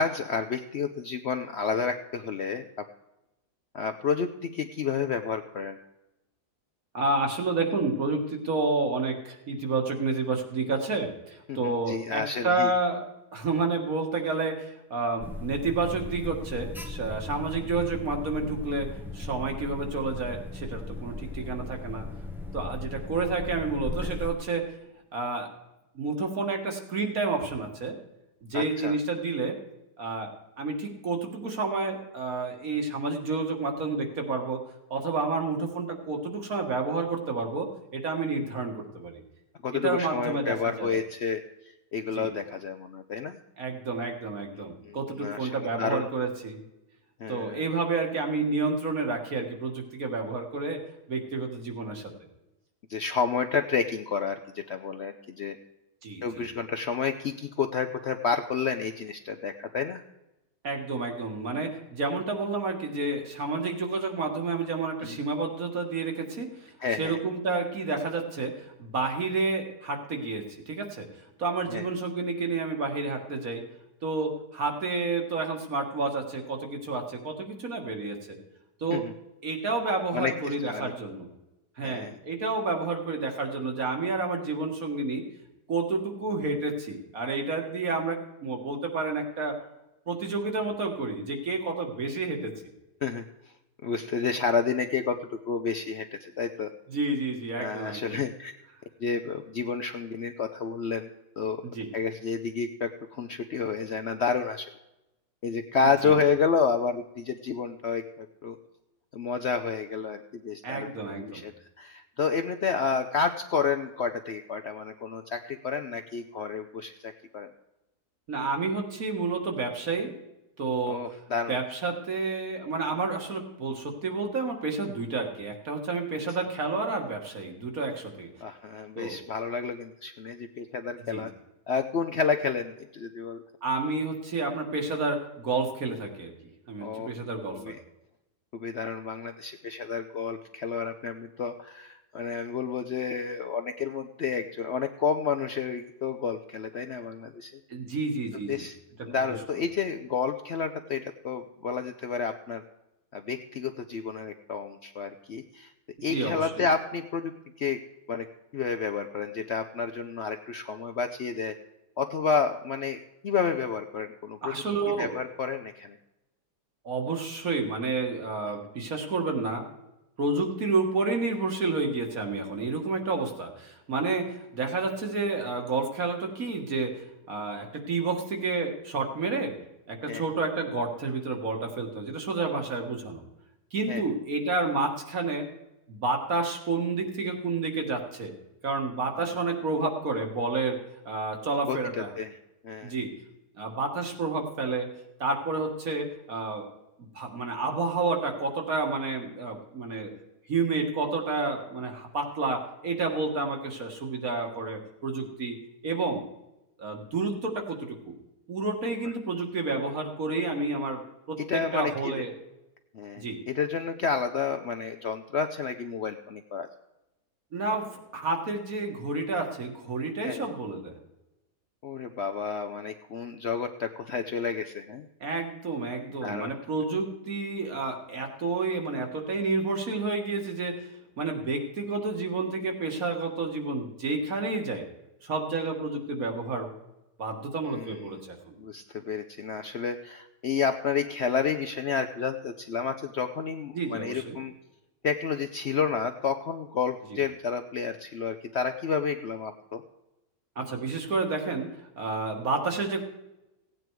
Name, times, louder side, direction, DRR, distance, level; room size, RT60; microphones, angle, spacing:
voice 1, 0.0-2.9 3.7-5.8 11.5-12.7 28.5-29.0 39.6-41.4 41.9-43.4 44.6-45.5 45.8-46.1 47.2-47.6 52.9-55.6 56.2-60.0 65.1-65.2 66.8-67.2 71.7-71.9 78.9-79.1 80.1-80.9 81.8-82.2 93.0-93.2 93.8-96.7 97.6-98.5 99.0-101.1 101.4-101.6 101.9-104.7 105.4-108.6 109.1-110.9 111.2-111.5 111.8-117.5 120.9-121.6 128.4-131.3 131.7-133.4 136.8-137.1 137.5-137.8 138.5-147.6 148.3-148.8 149.1-152.6 153.1-155.7 156.0-157.3 157.6-157.8 158.1-158.3 158.5-161.5 162.0-164.5 165.0-166.0 180.1-180.2 183.9-184.0 191.7-192.4 192.6-192.9 211.5-212.1 212.9-216.7 220.2-220.5 221.8-225.1 226.2-226.5 237.7-238.2 238.6-244.5 245.0-249.8, left 6 dB, 60° left, 7 dB, 0.7 m, -30 dB
voice 2, 6.9-13.0 13.3-18.9 19.1-22.1 22.5-24.8 25.1-25.5 26.0-28.0 28.4-29.6 30.0-30.3 30.6-34.6 34.9-39.2 39.7-41.0 42.1-42.3 43.6-46.6 47.3-50.8 51.1-52.1 56.0-56.4 60.6-66.7 67.0-71.1 71.4-73.6 74.0-78.4 78.8-79.1 79.4-81.3 81.8-85.2 85.7-89.6 90.1-92.5 96.9-98.2 101.6-101.9 106.0-106.2 110.6-111.4 118.3-120.1 120.6-121.0 121.5-128.3 129.0-129.2 131.0-131.2 133.6-136.3 136.7-137.7 147.7-148.7 156.1-156.7 164.4-165.1 166.8-169.6 170.2-179.5 179.9-183.3 183.7-185.5 185.9-188.3 188.6-190.8 191.1-192.1 192.8-193.1 193.6-194.9 195.2-196.7 197.0-200.1 200.5-205.6 205.8-206.2 206.8-208.0 208.5-211.0 211.3-211.4 211.7-212.3 213.2-213.4 217.5-217.9 218.1-220.9 225.2-230.9 231.2-234.9 235.2-236.7 237.2-238.6 243.7-244.4 247.1-247.2 250.6-251.7 252.0-253.0, right 3 dB, 60° right, 3 dB, 2.1 m, -30 dB
Alarm, 15.2-24.3, left 2 dB, ahead, 0.5 m, -37 dB
16.0 x 9.0 x 4.6 m, 0.93 s
omnidirectional pair, 1.7 m